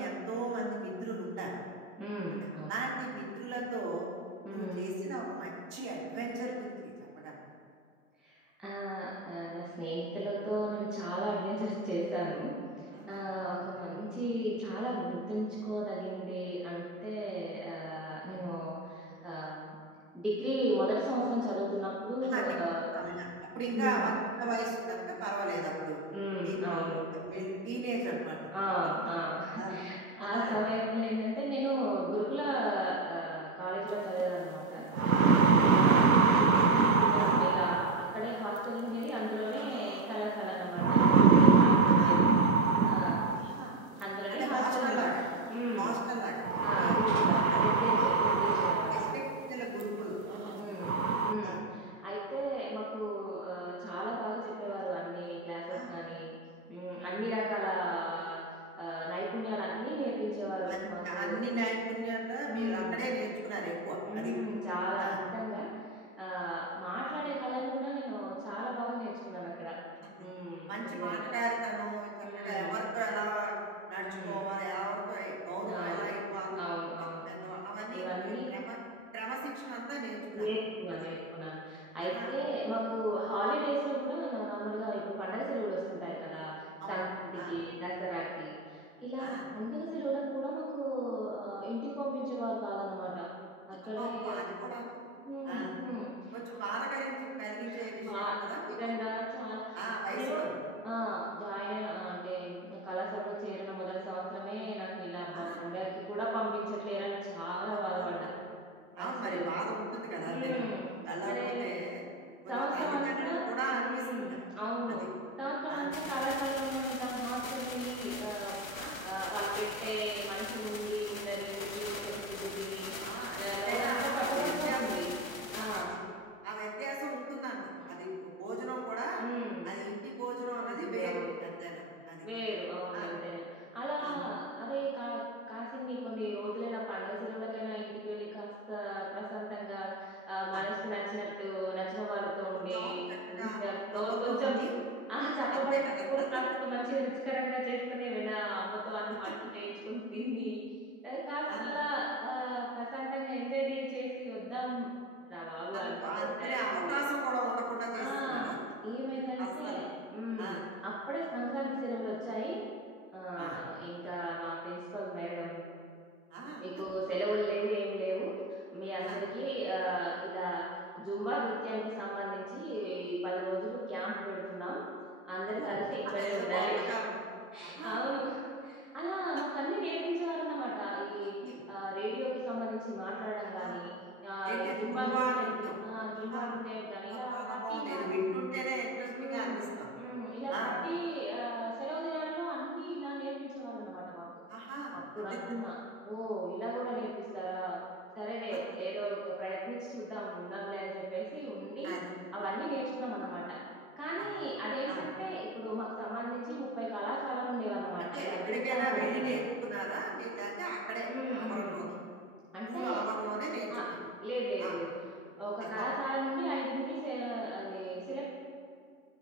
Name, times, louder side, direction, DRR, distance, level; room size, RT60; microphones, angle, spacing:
voice 1, 0.0-1.5 2.3-2.4 2.7-4.1 4.5-7.4 12.9-13.6 22.3-22.5 22.9-23.3 23.5-26.0 26.4-27.0 27.2-28.4 29.6-29.8 30.2-30.6 34.9-36.0 36.3-36.7 37.1-37.3 41.9-42.2 43.3-43.8 44.4-45.2 45.8-47.0 47.5-47.7 48.9-49.2 49.5-50.9 51.4-51.6 55.7-55.9 60.7-64.3 65.0-65.2 70.0-70.3 70.7-73.5 73.9-76.6 77.0-78.8 79.1-80.5 82.0-82.3 86.8-87.0 87.3-87.5 89.2-89.4 94.0-95.1 95.5-95.7 96.3-98.7 99.7-100.5 105.3-105.6 107.9-108.1 109.0-110.7 111.0-112.0 112.4-114.2 115.0-115.1 115.7-115.9 118.7-119.0 123.0-124.8 125.6-126.0 126.4-129.2 129.6-132.3 132.9-133.1 134.0-134.2 140.5-140.6 142.5-143.0 143.4-143.6 143.9-144.7 145.5-146.3 151.5-151.7 155.7-158.5 159.4-159.8 160.4-160.6 163.4-163.6 166.3-166.6 169.0-169.2 175.5-175.8 176.2-177.1 177.6-178.0 181.4-181.6 183.4-183.8 184.5-185.7 186.1-186.5 187.1-189.9 190.5-190.8 194.5-195.0 195.3-195.4 198.5-198.6 201.8-202.1 204.2-204.3 204.9-205.0 208.0-211.9 212.7-213.9 214.6-214.8 215.6-215.7, right 2 dB, 30° right, -3 dB, 2.1 m, -37 dB
voice 2, 2.0-2.8 4.4-4.8 8.2-19.8 20.1-23.0 23.7-24.1 26.1-27.0 28.5-34.9 35.7-36.7 37.1-42.3 42.8-43.3 44.0-45.1 45.5-46.0 46.6-49.1 50.5-51.0 51.3-56.3 56.7-61.4 62.5-63.0 64.1-69.8 70.2-71.3 72.2-72.8 74.0-74.4 75.7-76.1 76.5-77.3 77.9-78.4 78.9-79.0 80.3-93.3 93.7-94.4 95.2-96.4 97.6-98.4 98.6-99.8 100.1-100.4 100.8-108.3 109.0-109.4 110.2-110.9 111.3-111.7 112.5-115.0 115.4-118.6 119.0-122.9 123.3-125.1 125.5-125.9 127.8-127.9 129.2-129.7 130.6-131.4 132.2-135.2 135.5-143.0 143.3-144.6 145.1-145.8 146.0-150.6 151.0-154.9 155.3-157.0 157.9-158.5 158.8-159.8 160.1-162.6 163.1-165.6 166.6-170.6 170.9-174.8 175.3-177.0 177.5-181.4 181.7-183.9 184.2-185.5 185.8-188.1 189.1-194.3 194.9-195.8 196.0-197.8 198.1-201.9 202.3-203.6 204.0-209.4 211.1-211.8 212.5-213.1 213.7-213.9 214.2-214.9 215.4-218.3, right 1 dB, ahead, -8 dB, 1.0 m, -36 dB
sound 1, 34.2-34.3 34.8-38.2 39.6-40.0 40.8-43.6 44.8-44.9 46.4-49.3 49.8-49.9 50.4-50.5 50.8-51.3, right 4 dB, 85° right, 0.7 m, -24 dB
sound 2, 115.9-125.8, left 3 dB, 75° left, 1.3 m, -43 dB
13.5 x 5.5 x 2.4 m, 2.1 s
figure-of-eight pair, 110°, 41 cm